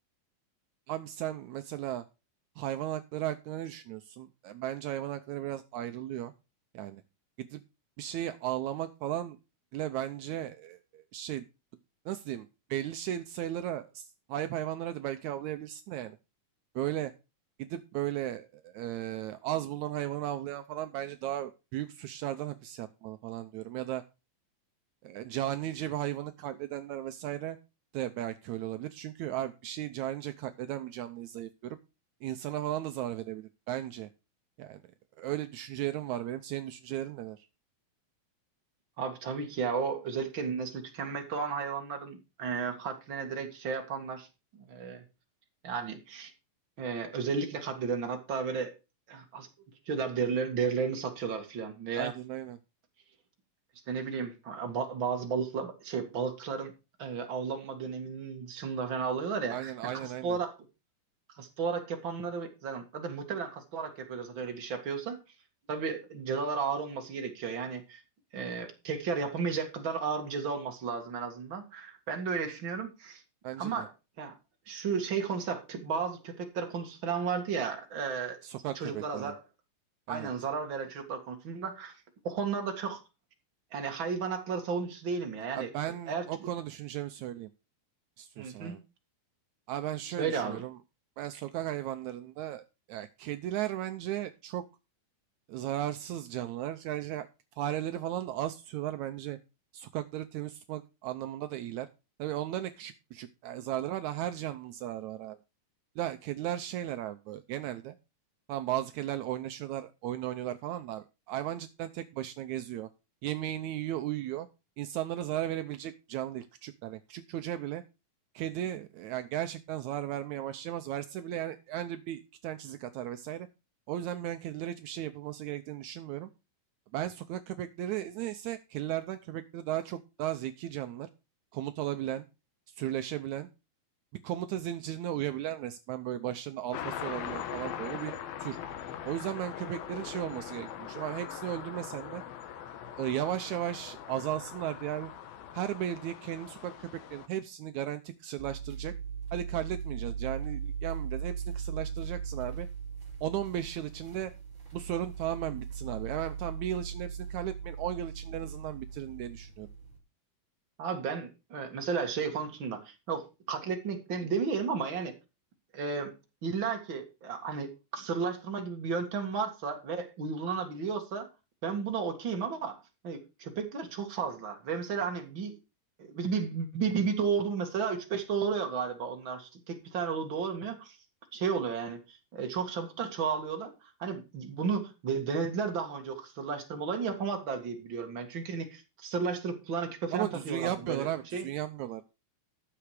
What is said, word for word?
Abi sen mesela hayvan hakları hakkında ne düşünüyorsun? E, Bence hayvan hakları biraz ayrılıyor. Yani gidip bir şeyi ağlamak falan bile bence e, şey nasıl diyeyim belli şey sayılara sahip hayvanlara da belki avlayabilirsin de yani. Böyle gidip böyle e, az bulunan hayvanı avlayan falan bence daha büyük suçlardan hapis yatmalı falan diyorum. Ya da e, canice bir hayvanı katledenler vesaire de belki öyle olabilir. Çünkü abi bir şeyi canice katleden bir canlıyı zayıf görüp insana falan da zarar verebilir bence. Yani öyle düşüncelerim var benim. Senin düşüncelerin neler? Abi tabii ki ya o özellikle nesli tükenmekte olan hayvanların e, katline direkt şey yapanlar e, yani e, özellikle katledenler hatta böyle as- tutuyorlar derileri, derilerini satıyorlar filan veya Aynen aynen. işte ne bileyim ba- bazı balıkla şey balıkların e, avlanma döneminin dışında falan alıyorlar ya. Aynen Yani aynen kasıtlı aynen. olarak kasıtlı olarak yapanları zaten, zaten muhtemelen kasıtlı olarak yapıyorlar zaten öyle bir şey yapıyorsa. Tabii cezalar ağır olması gerekiyor. Yani e, tekrar yapamayacak kadar ağır bir ceza olması lazım en azından. Ben de öyle düşünüyorum. Bence de. Ama ya şu şey konusu kö- bazı köpekler konusu falan vardı ya e, Sokak çocuklara köpekleri. zar aynen Evet. zarar veren çocuklar konusunda o konularda çok yani hayvan hakları savunucusu değilim ya. Abi Yani ben eğer o konu düşüncemi söyleyeyim hı istiyorsan hı. abi. Abi ben şöyle Söyle abi. düşünüyorum. Ben sokak hayvanlarında ya kediler bence çok zararsız canlılar. Yani fareleri falan da az tutuyorlar. Bence sokakları temiz tutmak anlamında da iyiler. Tabii onların da küçük küçük yani zararları var da her canlının zararı var abi. Ya kediler şeyler abi böyle genelde. Tamam bazı kedilerle oynaşıyorlar, oyun oynuyorlar falan da abi. Hayvan cidden tek başına geziyor. Yemeğini yiyor, uyuyor. İnsanlara zarar verebilecek bir canlı değil. Küçükler. Yani küçük çocuğa bile kedi yani gerçekten zarar vermeye başlayamaz. Verse bile yani ancak bir iki tane çizik atar vesaire. O yüzden ben kedilere hiçbir şey yapılması gerektiğini düşünmüyorum. Ben sokak köpekleri ise kedilerden köpekleri daha çok daha zeki canlılar. Komut alabilen, sürüleşebilen, bir komuta zincirine uyabilen resmen böyle başlarında alfası olabilen falan böyle bir tür. O yüzden ben köpeklerin şey olması gerektiğini düşünüyorum. Yani hepsini öldürmesen de e, yavaş yavaş azalsınlar diye yani her belediye kendi sokak köpeklerinin hepsini garanti kısırlaştıracak. Hadi katletmeyeceğiz. Yani yenmeyeceğiz. Hepsini kısırlaştıracaksın abi. on on beş yıl içinde bu sorun tamamen bitsin abi. Hemen tam bir yıl içinde hepsini halletmeyin. on yıl içinde en azından bitirin diye düşünüyorum. Abi ben e, mesela şey konusunda yok katletmek dem demeyelim ama yani e, illa ki e, hani kısırlaştırma gibi bir yöntem varsa ve uygulanabiliyorsa ben buna okeyim ama hani, köpekler çok fazla ve mesela hani bir bir, bir, bir, bir, bir doğurdum mesela üç beş doğuruyor galiba onlar tek bir tane oluyor doğurmuyor şey oluyor yani e, çok çabuk da çoğalıyorlar. Hani bunu de- denediler daha önce o kısırlaştırma olayını yapamadılar diye biliyorum ben. Çünkü hani kısırlaştırıp kulağına küpe falan Ama düzgün takıyorlardı yapmıyorlar böyle abi. Düzgün şey. yapmıyorlar.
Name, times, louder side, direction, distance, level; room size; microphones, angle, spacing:
voice 1, 0.9-2.0 2.6-6.3 6.7-7.0 7.4-7.6 8.0-9.4 9.7-11.5 12.0-16.2 16.7-17.1 17.6-24.0 25.0-27.6 27.9-31.8 32.2-34.1 34.6-34.8 35.2-37.5 51.9-52.6 59.5-60.4 73.4-73.9 78.4-79.3 80.1-80.3 85.5-87.5 88.2-88.8 89.7-90.8 91.2-94.6 95.5-97.3 97.6-99.4 99.7-101.9 102.2-105.4 106.0-107.9 108.5-112.9 113.2-114.5 114.8-117.8 118.3-123.5 123.9-126.3 126.9-131.1 131.5-132.3 132.7-133.5 134.2-138.1 138.4-138.6 139.0-142.2 143.0-145.1 145.5-148.9 149.3-152.7 153.2-154.3 154.7-159.7 190.1-192.1, right 12 dB, 80° right, 1.7 m, -35 dB
voice 2, 39.0-44.3 44.7-45.0 45.6-46.3 46.8-48.7 49.1-49.5 49.9-52.1 53.9-56.7 57.0-60.5 61.4-65.2 65.7-68.0 68.3-73.2 73.6-73.9 74.2-74.4 74.7-78.4 78.8-79.4 80.1-81.9 82.2-83.0 83.7-85.7 86.1-86.5 88.4-88.8 90.2-90.6 160.8-165.1 165.7-166.1 166.4-171.3 171.6-172.8 173.0-175.6 176.0-181.0 181.3-183.7 184.0-191.5, right 5 dB, 40° right, 2.3 m, -33 dB
sound 1, 136.7-147.3, left 10 dB, 85° left, 3.0 m, -41 dB
sound 2, 148.4-160.0, right 7 dB, 20° right, 4.0 m, -38 dB
13.5 x 7.0 x 4.8 m
omnidirectional pair, 4.1 m